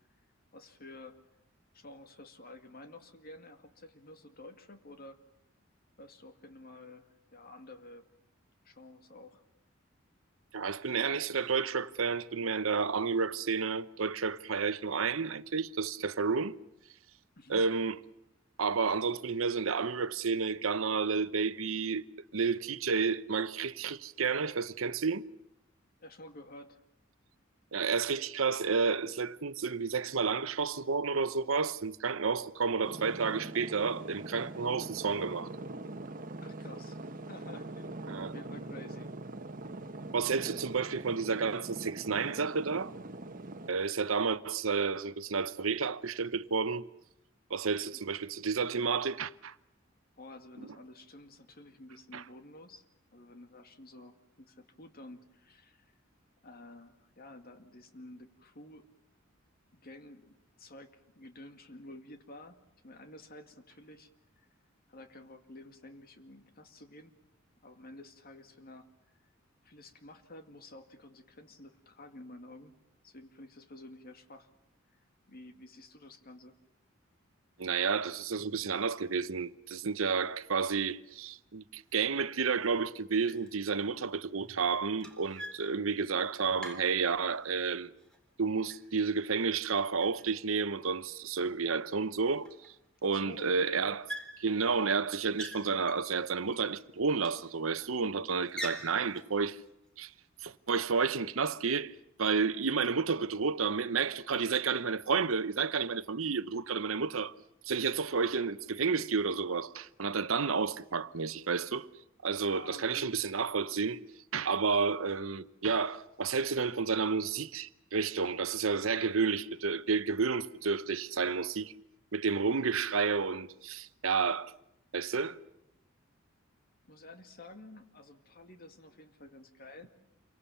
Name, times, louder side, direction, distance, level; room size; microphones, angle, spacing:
voice 1, 0.5-1.2 1.7-5.2 6.0-8.1 8.6-9.4 17.4-17.6 26.0-26.8 36.4-37.0 37.3-39.1 47.9-48.0 50.2-52.9 53.1-55.9 56.4-58.9 59.7-64.1 64.4-64.5 64.9-67.2 67.6-69.2 69.6-72.7 73.0-74.5 75.3-76.6 93.0-93.8 112.5-113.1 126.9-129.9, left 2 dB, 50° left, 2.3 m, -51 dB
voice 2, 10.5-16.5 17.5-18.0 18.6-22.0 22.3-25.2 27.7-35.5 38.1-38.3 40.1-42.9 43.7-46.8 47.5-49.5 52.1-52.2 77.6-87.9 88.4-92.7 93.0-94.0 94.4-99.6 100.0-100.1 100.4-101.9 102.2-107.3 107.7-111.9 112.2-114.0 114.3-121.7 122.1-124.5 124.9-125.4, right 5 dB, 85° right, 0.9 m, -31 dB
sound 1, 32.8-43.7, right 2 dB, 45° right, 1.4 m, -43 dB
sound 2, 81.9-82.0 82.5-82.9 83.2-83.7 83.9-87.6 88.0-89.7 90.0-90.9 91.5-91.6 91.9-92.0 92.3-93.1 93.3-93.6 94.1-94.7 95.1-96.7 97.1-97.9 98.4-99.3, right 1 dB, 5° left, 4.1 m, -46 dB
28.5 x 24.0 x 7.1 m
head